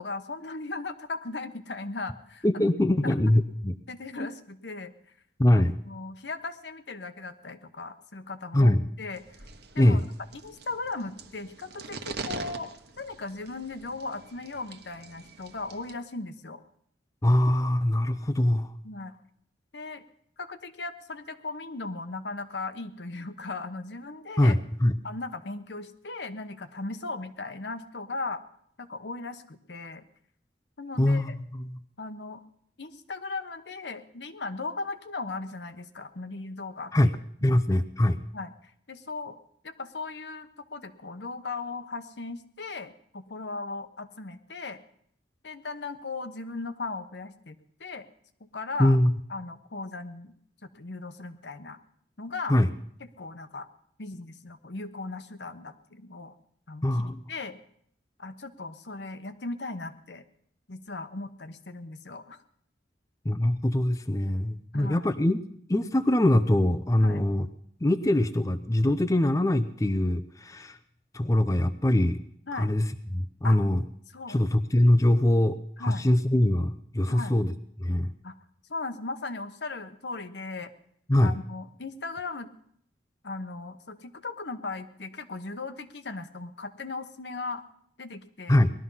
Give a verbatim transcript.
がそんなにあの高くないみたいな出てるらしくて、はい、あの冷やかしで見てるだけだったりとかする方もいて、はい、でもなんかインスタグラムって比較的こう何か自分で情報を集めようみたいな人が多いらしいんですよ。ああ、なるほど。はい、で比較的やっぱそれでこう民度もなかなかいいというか、あの自分で、はいはい、あのなんか勉強して何か試そうみたいな人がなんか多いらしくて、なのであのインスタグラムで、で今動画の機能があるじゃないですか、リール動画。はい、ありますね。はい。はい、でそうやっぱそういうところでこう動画を発信してこうフォロワーを集めて、でだんだんこう自分のファンを増やしていって、そこから、うん、あの講座にちょっと誘導するみたいなのが、はい、結構なんかビジネスのこう有効な手段だっていうのをあの聞いて、あ、ちょっとそれやってみたいなって実は思ったりしてるんですよ。なるほどですね。やっぱりインスタグラムだと、あの、はい、見てる人が自動的にならないっていうところがやっぱり、あれですね。はい、あの、ちょっと特定の情報を発信するには良さそうですね。はいはい、あ、そうなんです。まさにおっしゃる通りで、はい、あのインスタグラム、あの、そう、TikTok の場合って結構受動的じゃないですか。もう勝手におすすめが出てきて、はい、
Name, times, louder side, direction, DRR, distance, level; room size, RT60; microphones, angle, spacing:
voice 1, 0.0-2.6 3.0-3.3 3.9-5.1 5.8-9.5 9.7-10.0 10.3-12.7 13.0-16.6 18.8-19.2 19.7-20.0 20.4-24.6 25.0-28.4 28.8-30.0 30.8-31.3 32.0-32.4 32.8-37.1 37.4-37.6 38.3-39.4 39.6-44.8 45.4-48.1 48.4-49.0 49.3-50.3 50.6-51.8 52.2-52.6 53.0-53.7 54.0-56.3 56.7-57.6 58.2-60.2 60.7-62.4 64.7-65.1 67.0-67.2 72.5-72.7 73.4-73.6 74.1-74.4 75.8-76.1 77.1-77.3 78.2-78.4 78.7-80.7 81.2-82.5 83.2-87.6 88.0-88.6, left 3 dB, 70° left, 9 dB, 1.1 m, -37 dB
voice 2, 2.4-3.7 4.2-4.3 5.4-5.7 8.5-8.8 9.8-10.0 17.2-18.7 24.4-25.0 31.0-31.8 36.9-37.1 37.4-38.2 48.8-49.1 52.5-52.7 56.8-57.2 63.2-65.4 65.7-67.5 67.8-70.8 71.1-72.2 72.6-73.8 74.3-77.5 77.8-78.1 81.1-81.3 88.5-88.7, left 1 dB, 20° left, 9 dB, 0.6 m, -23 dB
sound 1, 9.1-16.0, right 3 dB, 65° right, 1.2 m, -43 dB
19.0 x 12.5 x 5.6 m, 0.66 s
head